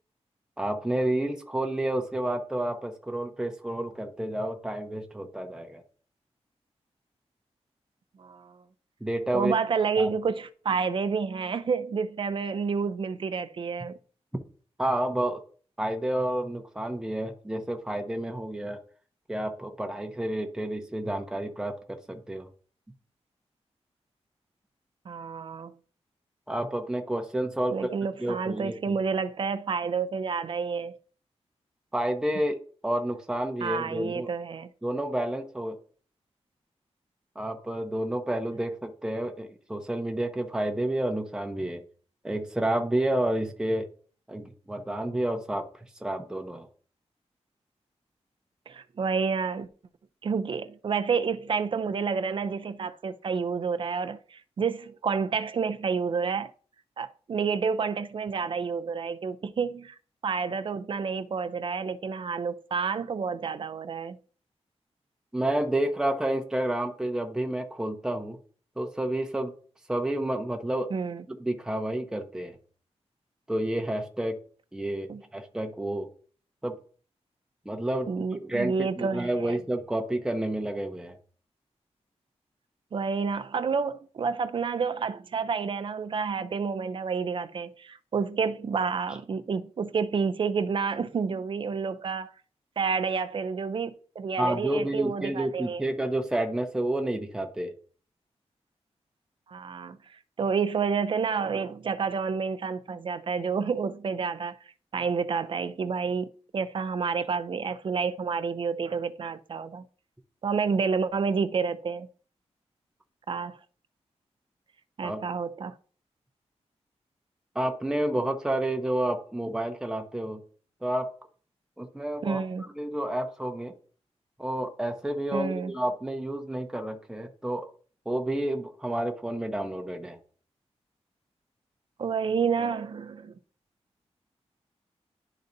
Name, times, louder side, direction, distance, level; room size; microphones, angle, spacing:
voice 1, 0.6-5.8 9.0-9.5 10.0-10.1 14.8-15.4 15.8-18.8 19.3-21.7 22.1-22.5 26.5-27.9 28.2-29.0 31.9-32.6 32.8-34.3 34.8-35.8 37.4-41.8 42.2-43.9 44.3-45.7 46.0-46.7 65.3-68.4 68.8-69.5 69.9-70.9 71.4-72.5 73.5-74.4 74.7-75.1 75.3-76.1 76.6-76.8 77.7-81.2 94.4-97.7 115.0-115.2 117.5-120.4 120.8-121.1 121.8-122.4 122.8-123.7 124.4-127.7 128.1-130.2, right 1 dB, 5° right, 0.7 m, -30 dB
voice 2, 8.2-8.6 9.3-14.0 25.1-25.7 27.7-31.0 33.6-34.7 48.7-49.7 50.2-56.5 57.0-59.9 60.2-64.2 70.9-71.2 75.1-75.2 78.1-79.5 82.9-92.3 92.8-95.9 99.5-100.0 100.4-104.6 104.9-109.8 110.4-112.1 113.3-113.6 115.0-115.7 122.2-122.6 125.3-125.7 132.0-133.3, right 5 dB, 50° right, 0.5 m, -29 dB
11.5 x 3.9 x 2.6 m
wide cardioid pair, 165°, 11 cm